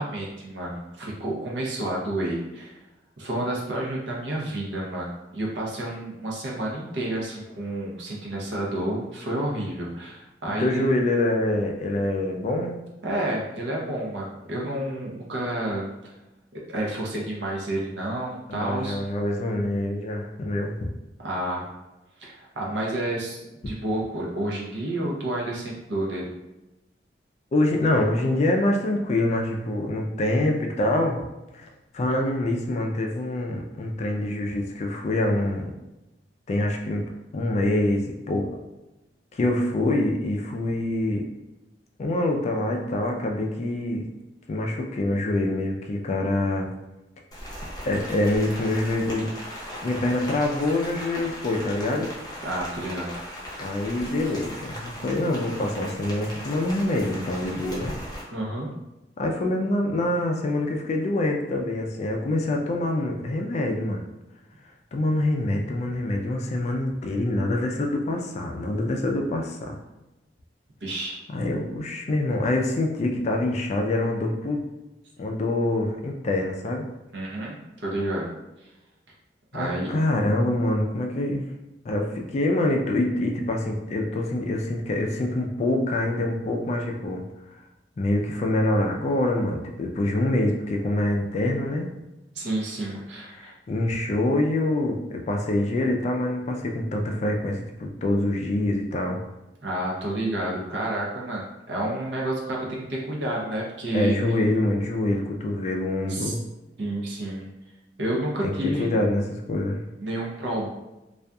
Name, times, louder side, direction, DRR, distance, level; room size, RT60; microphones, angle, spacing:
voice 1, 0.0-2.7 3.2-10.8 13.0-16.1 16.5-19.0 21.2-21.7 22.2-26.3 52.4-53.2 58.3-58.7 70.8-71.2 77.1-78.3 79.5-79.9 92.4-93.5 99.6-104.2 106.1-106.4 106.8-107.5 108.0-108.9 110.0-110.7, right 1 dB, 70° right, -3 dB, 0.7 m, -30 dB
voice 2, 10.6-12.8 18.5-20.9 27.5-31.2 31.5-31.7 31.9-35.8 36.5-38.5 39.4-41.3 42.0-44.1 44.5-46.7 47.8-49.3 49.8-52.1 53.6-57.9 59.2-64.1 64.9-69.8 71.3-74.6 75.2-76.9 79.5-81.4 81.9-87.3 88.0-91.9 93.3-99.2 103.9-106.4 108.4-109.8, left 1 dB, 40° left, 2 dB, 0.3 m, -25 dB
Rain, 47.3-58.2, equal, 20° left, 0.7 m, -38 dB
2.6 x 2.3 x 2.2 m, 1.0 s
head